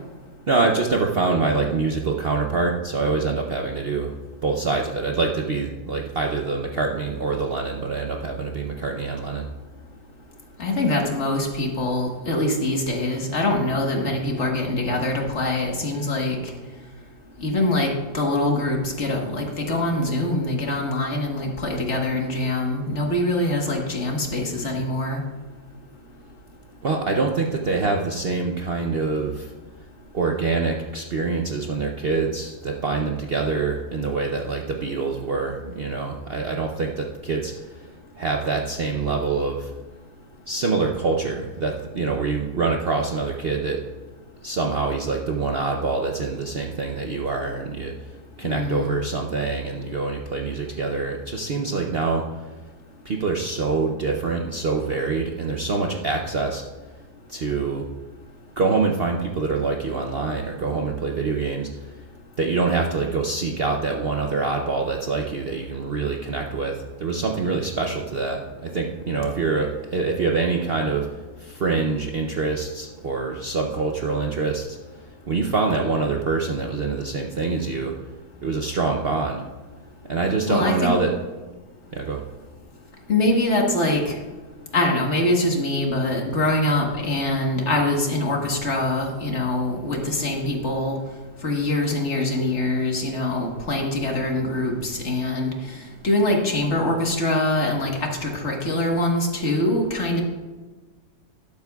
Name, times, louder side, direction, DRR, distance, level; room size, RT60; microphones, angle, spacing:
voice 1, 0.5-4.2 4.4-9.5 26.8-29.5 30.1-37.8 38.2-39.7 40.5-43.8 44.4-47.9 48.4-52.2 53.0-56.6 57.3-57.9 58.6-61.7 62.4-71.1 71.4-74.8 75.3-78.0 78.4-79.4 80.1-81.1 81.9-82.2, right 4 dB, 90° right, 2 dB, 0.5 m, -25 dB
voice 2, 10.6-16.4 17.4-25.2 48.5-48.9 80.5-80.9 83.1-84.2 84.7-91.0 91.4-95.5 96.0-100.2, left 1 dB, 40° left, 1 dB, 1.6 m, -23 dB
12.0 x 12.0 x 2.4 m, 1.3 s
omnidirectional pair, 2.0 m